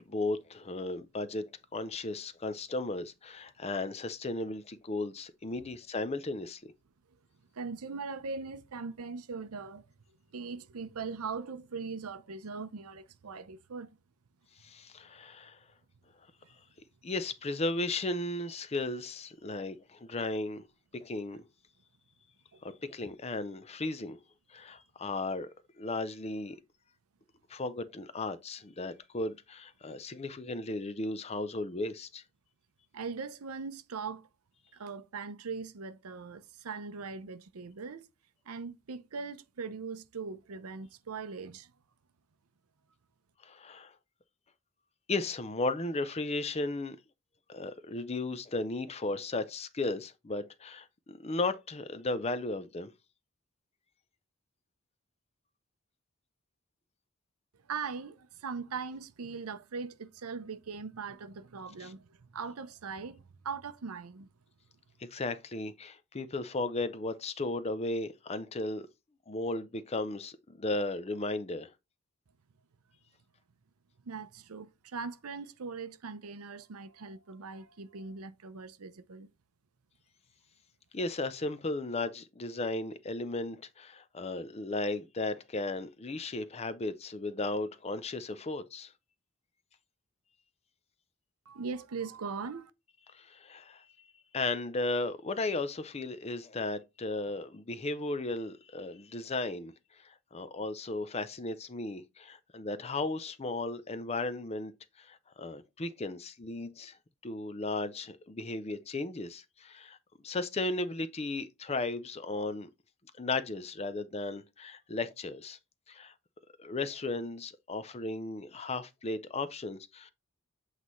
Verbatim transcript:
Both uh, budget conscious customers and sustainability goals immediately simultaneously. Consumer awareness campaigns should uh, teach people how to freeze or preserve near expiry food. Yes, preservation skills like drying, picking, or pickling and freezing are largely forgotten arts that could uh, significantly reduce household waste. Elders once stocked uh, pantries with uh, sun dried vegetables and pickled produce to prevent spoilage. Yes, modern refrigeration uh, reduce the need for such skills, but not the value of them. I sometimes feel the fridge itself became part of the problem. Out of sight, out of mind. Exactly. People forget what's stored away until mold becomes the reminder. That's true. Transparent storage containers might help by keeping leftovers visible. Yes, a simple nudge design element uh, like that can reshape habits without conscious efforts. Yes, please go on. And uh, what I also feel is that uh, behavioral uh, design uh, also fascinates me, and that how small environment uh, tweakings leads to large behavior changes. Sustainability thrives on nudges rather than lectures. Restaurants offering half plate options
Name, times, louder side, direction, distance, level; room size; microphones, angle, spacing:
voice 1, 0.0-1.5 1.7-6.6 14.6-15.6 17.0-20.7 20.9-21.4 22.6-24.2 24.5-25.5 25.8-26.6 27.5-32.2 43.4-43.9 45.1-47.0 47.5-52.9 61.8-61.9 65.0-68.8 69.3-71.7 80.9-88.9 93.1-93.9 94.3-104.7 105.0-107.0 107.2-110.0 110.2-112.7 113.2-115.6 115.9-116.1 116.6-120.1, left 2 dB, 30° left, 0.5 m, -35 dB
voice 2, 7.5-9.9 10.3-14.0 22.5-22.6 32.9-34.3 34.7-38.1 38.5-41.7 57.7-64.3 74.0-79.3 91.5-92.7, right 5 dB, 85° right, 0.7 m, -40 dB
8.0 x 4.1 x 3.1 m
head